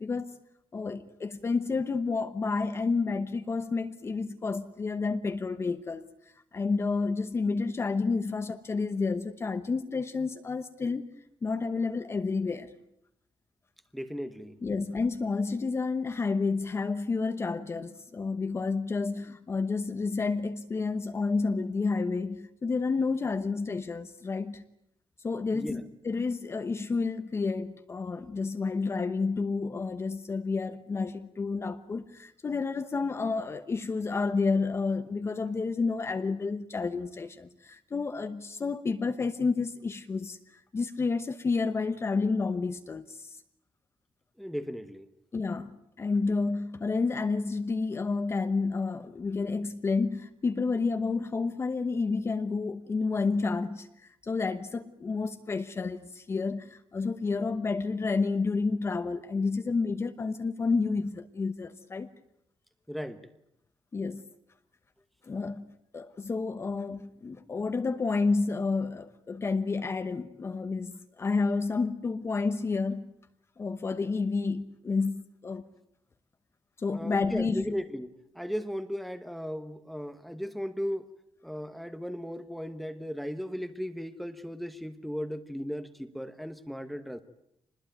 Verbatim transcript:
because uh, expensive to bu- buy and battery cost makes E Vs costlier than petrol vehicles. And uh, just limited charging infrastructure is there, so charging stations are still not available everywhere. Definitely. Yes, and small cities and highways have fewer chargers uh, because just uh, just recent experience on Samruddhi Highway, so there are no charging stations, right? So there is Yeah. there is uh, issue will create uh, just while driving to uh, just uh, we are Nashik to Nagpur. So there are some uh, issues are there uh, because of there is no available charging stations. So uh, so people facing these issues, this creates a fear while traveling long distance. Definitely. Yeah, and uh, range anxiety uh, can uh, we can explain. People worry about how far an E V can go in one charge. So that's the most question is here. Also, fear of battery draining during travel, and this is a major concern for new user- users, right? Right. Yes. Uh, uh, so, uh, what are the points uh, can we add? Uh, means I have some two points here uh, for the E V. Means uh, so Uh, yeah, battery. definitely. I just want to add. Uh, uh, I just want to uh, add one more point that the rise of electric vehicles shows a shift toward a cleaner, cheaper, and smarter transport.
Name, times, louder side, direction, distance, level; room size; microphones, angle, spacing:
voice 1, 0.0-0.3 0.7-6.1 6.5-11.1 11.4-12.7 14.6-24.6 25.2-40.4 40.7-43.4 45.3-62.1 63.9-64.3 65.2-73.1 73.6-75.7 76.8-77.7, left 4 dB, 30° left, 1.0 m, -30 dB
voice 2, 13.9-14.6 25.5-25.8 44.4-45.1 62.9-63.3 76.9-81.1 81.4-87.2, equal, ahead, 1.1 m, -36 dB
26.0 x 20.5 x 9.3 m
wide cardioid pair, 175°, 9 cm